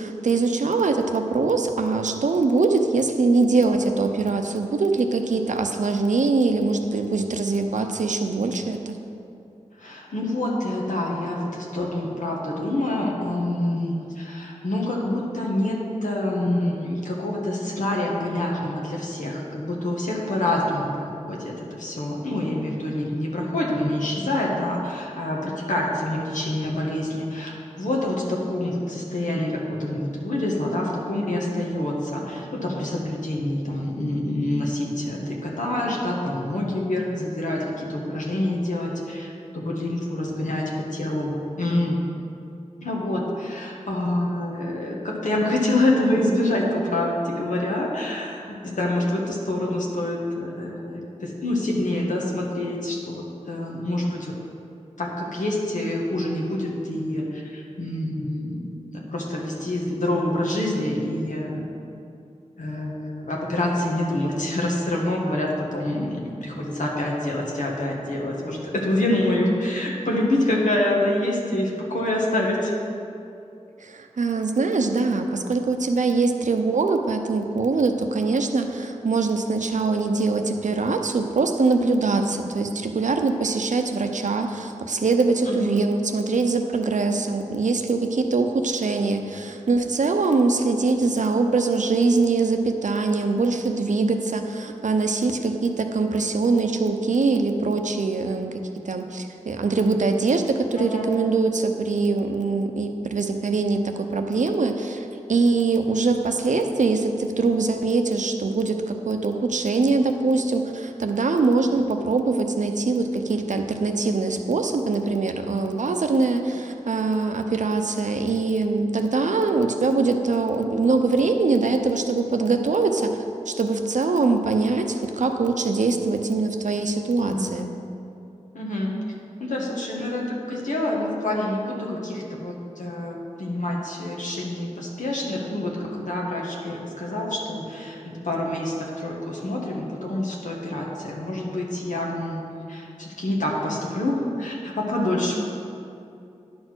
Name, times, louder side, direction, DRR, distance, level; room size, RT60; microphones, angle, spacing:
voice 1, 0.0-9.0 73.8-127.7, right 3 dB, 75° right, 5 dB, 0.6 m, -23 dB
voice 2, 9.8-42.0 42.8-54.3 55.0-61.7 62.6-72.7 85.4-85.8 100.8-101.1 127.2-127.6 128.5-128.9 129.4-142.4 142.7-145.4, left 1 dB, 85° left, -2 dB, 1.4 m, -26 dB
10.0 x 4.4 x 6.1 m, 2.6 s
wide cardioid pair, 80°, 13 cm